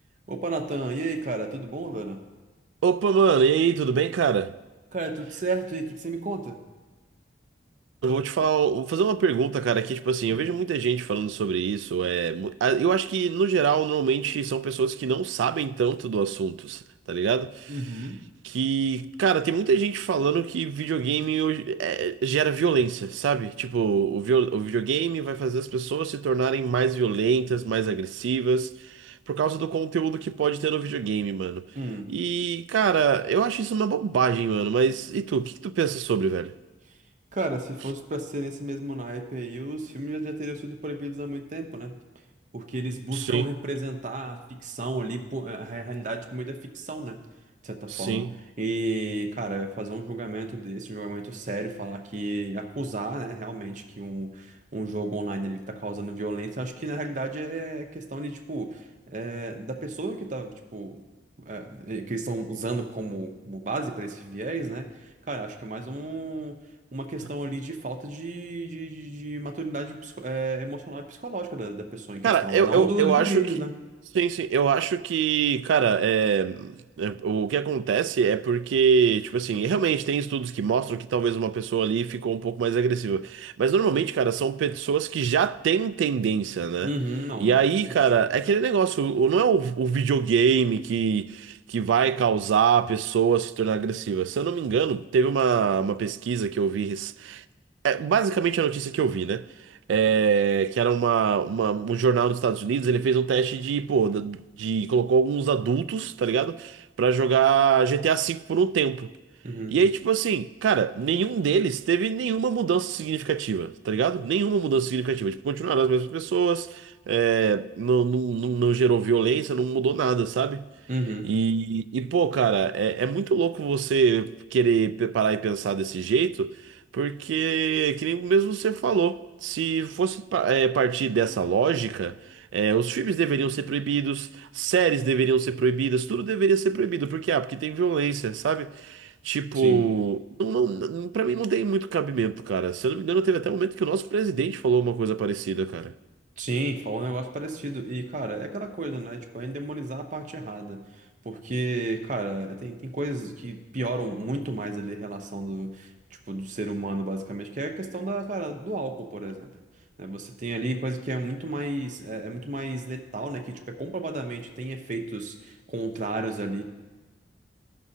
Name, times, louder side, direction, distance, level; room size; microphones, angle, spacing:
voice 1, 0.3-2.2 4.9-6.6 10.3-10.5 17.7-18.2 31.8-32.1 37.3-41.9 42.5-47.2 47.6-48.2 48.6-61.0 61.4-66.6 66.9-73.7 86.8-88.0 109.4-109.8 120.9-121.3 139.5-139.8 146.4-155.9 156.3-159.5 160.0-166.6, right 2 dB, 40° right, 0.7 m, -32 dB
voice 2, 2.8-4.5 8.0-16.8 17.1-17.7 18.4-31.6 32.1-36.5 43.1-43.5 47.9-48.3 72.2-73.4 74.1-86.9 87.4-97.4 97.8-99.5 99.9-109.1 109.7-120.6 121.2-126.5 126.9-145.9, right 6 dB, 90° right, 0.3 m, -24 dB
15.5 x 6.1 x 2.7 m
head